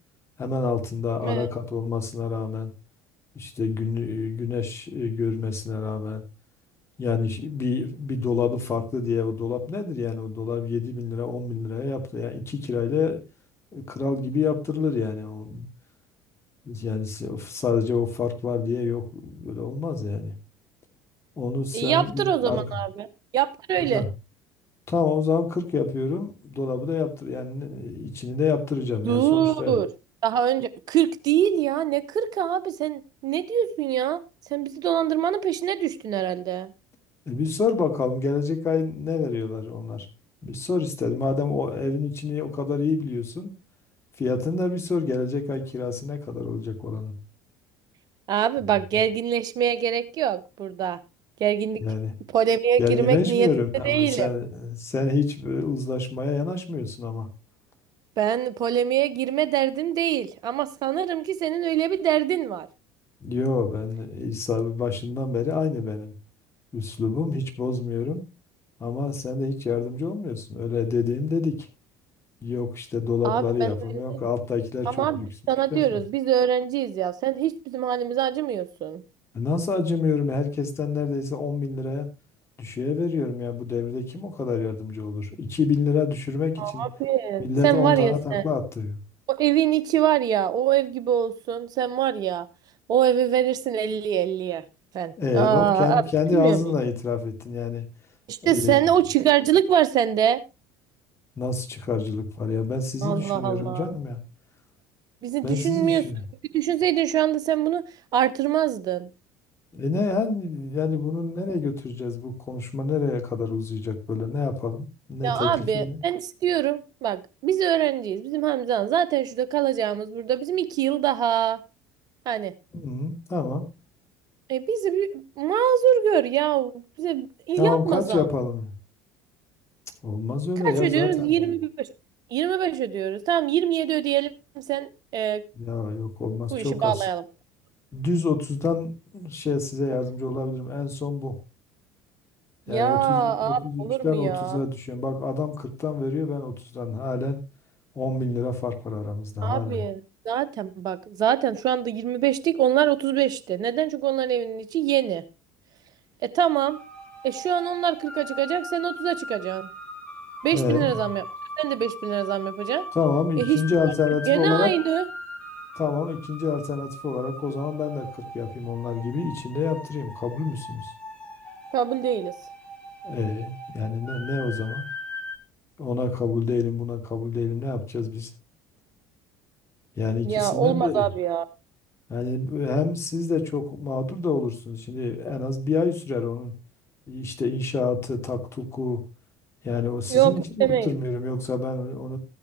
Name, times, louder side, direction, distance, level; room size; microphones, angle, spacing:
voice 1, 0.4-2.7 3.3-6.2 7.0-13.2 13.7-15.6 16.7-20.3 21.4-22.6 23.8-24.1 24.9-29.7 37.3-40.1 40.4-43.5 44.2-47.2 51.8-52.1 52.8-57.3 63.2-66.1 66.7-68.2 68.8-71.5 72.4-75.3 75.7-76.0 79.3-82.1 82.6-86.8 87.4-89.0 95.2-97.8 98.4-98.8 101.4-104.2 105.4-106.2 109.7-116.0 122.7-123.7 127.6-128.7 130.0-131.5 135.6-137.1 137.9-141.3 142.7-147.4 147.9-149.8 160.5-161.1 162.9-164.7 165.8-170.9 173.0-174.9 175.8-178.3 180.0-181.1 182.1-186.5 187.1-189.0 189.6-192.2, left 4 dB, 30° left, 2.8 m, -27 dB
voice 2, 21.7-23.1 23.3-24.0 29.0-29.9 30.2-34.2 34.5-36.7 48.3-51.0 51.4-51.8 52.3-53.5 53.8-54.3 58.2-62.7 73.2-74.2 74.9-79.0 86.6-88.4 89.3-92.5 92.9-94.6 94.9-96.0 96.3-96.7 98.3-100.4 103.0-103.9 105.2-106.0 106.5-107.8 108.1-109.1 115.2-121.6 122.3-122.5 124.5-126.7 127.0-128.3 130.6-131.9 132.3-135.4 136.5-137.2 142.7-144.6 149.4-155.2 156.2-156.8 157.2-159.7 160.4-161.2 161.6-162.9 163.4-163.6 164.3-165.1 171.7-172.3 180.2-181.4 190.1-190.3 190.6-190.9, right 10 dB, 45° right, 0.8 m, -24 dB
sound 1, 156.7-175.4, left 1 dB, 10° left, 3.4 m, -39 dB
14.0 x 9.4 x 3.2 m
figure-of-eight pair, 65°, 9 cm